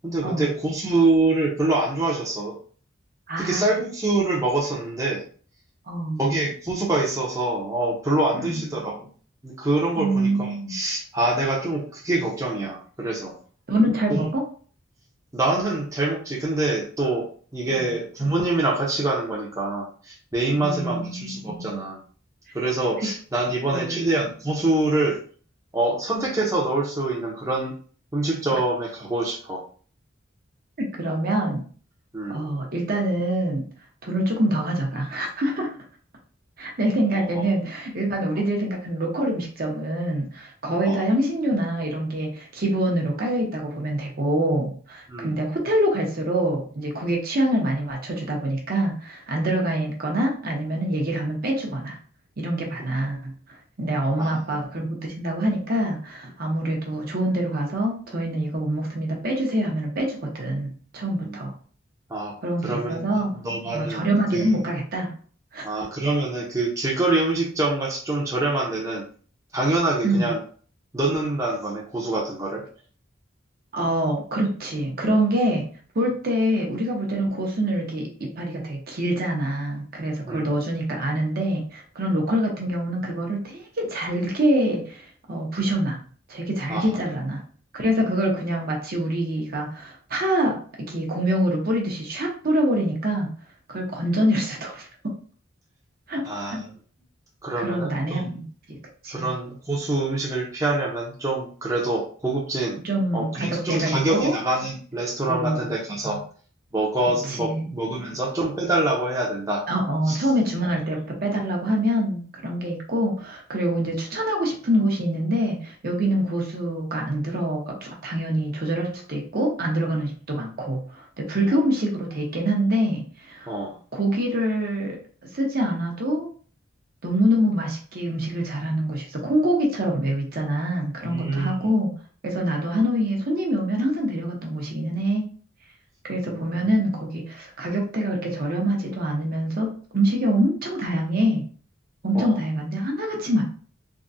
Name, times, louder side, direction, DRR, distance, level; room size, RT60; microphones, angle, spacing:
voice 1, 0.0-2.6 3.4-5.2 6.2-9.0 9.4-13.3 14.1-14.3 15.3-17.3 17.5-22.0 22.5-25.2 25.7-27.7 28.1-29.6 32.1-32.5 37.1-37.4 40.8-41.1 45.1-45.4 54.2-54.5 61.2-61.5 62.1-62.3 62.6-64.0 64.3-64.6 65.6-69.0 69.5-70.4 70.9-72.6 80.3-80.5 86.7-86.9 96.3-96.6 97.4-98.4 99.1-102.8 103.1-106.2 106.7-109.6 110.1-110.2 110.6-110.8 113.8-113.9 121.4-121.5 123.5-123.7 131.0-131.7 136.3-136.7 142.1-142.4, right 2 dB, 15° right, -3 dB, 0.7 m, -25 dB
voice 2, 3.3-3.6 5.9-6.2 8.4-8.7 10.0-10.7 13.7-14.4 17.7-17.9 20.6-21.4 23.7-24.0 30.8-31.6 32.3-33.6 34.0-35.8 36.6-52.0 52.4-53.3 53.8-61.5 62.4-63.3 63.7-65.1 65.5-65.8 70.0-70.3 73.7-75.7 75.9-86.0 86.3-87.4 87.7-93.3 93.7-94.9 96.1-96.6 97.6-98.5 99.0-99.3 102.8-104.3 105.3-105.7 107.3-107.7 109.7-123.6 123.9-125.0 125.3-126.3 127.0-131.9 132.2-135.2 136.1-141.4 142.0-143.4, right 1 dB, 50° right, 0 dB, 0.8 m, -25 dB
3.5 x 2.2 x 2.6 m, 0.43 s
head